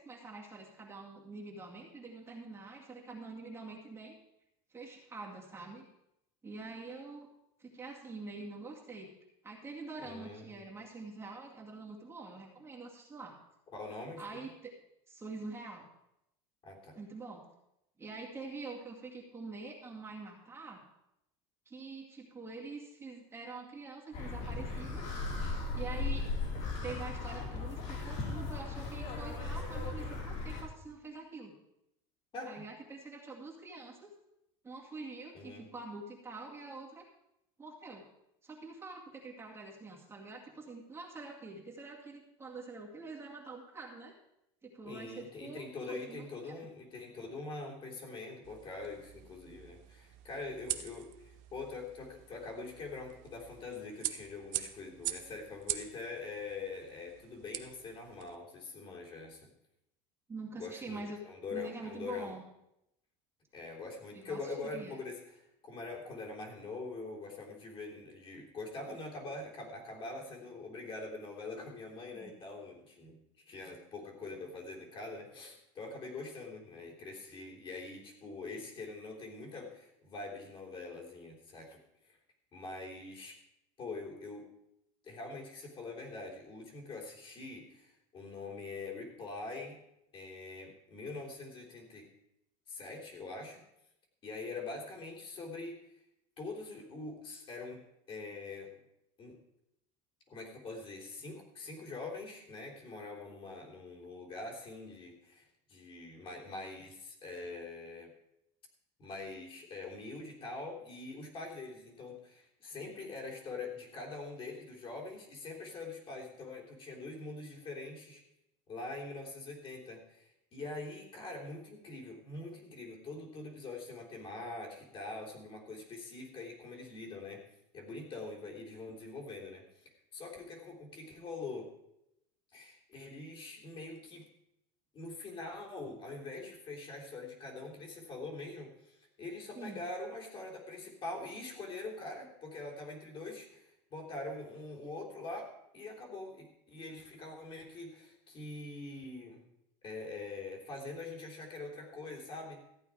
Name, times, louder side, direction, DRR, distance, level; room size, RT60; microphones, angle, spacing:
voice 1, 0.0-4.1 4.7-5.9 6.4-7.3 7.6-9.1 9.4-13.3 14.2-14.7 15.1-15.9 16.9-17.4 18.0-20.8 21.7-25.0 25.7-26.3 26.8-31.5 32.5-34.1 34.6-37.1 37.6-38.0 38.4-44.1 44.6-46.7 60.3-61.2 61.5-62.4 64.1-65.0 72.2-72.3 139.6-139.8, right 3 dB, 15° right, -3 dB, 2.3 m, -46 dB
voice 2, 10.0-10.6 13.7-14.5 16.6-17.0 32.3-32.6 35.3-35.7 44.8-59.5 60.6-62.4 63.5-82.2 82.5-83.4 83.8-84.5 85.0-89.8 90.1-92.1 92.7-93.6 94.2-95.8 96.4-97.8 98.1-98.8 99.2-99.4 100.3-108.1 109.0-118.2 118.7-127.4 127.7-131.7 132.5-134.3 134.9-149.4 149.8-152.6, left 3 dB, 35° left, 0 dB, 3.5 m, -44 dB
sound 1, 24.1-30.6, left 3 dB, 50° left, 4.0 m, -37 dB
sound 2, 48.4-58.4, right 14 dB, 65° right, 1.1 m, -44 dB
14.5 x 8.9 x 4.9 m, 0.83 s
supercardioid pair, 135°, 15 cm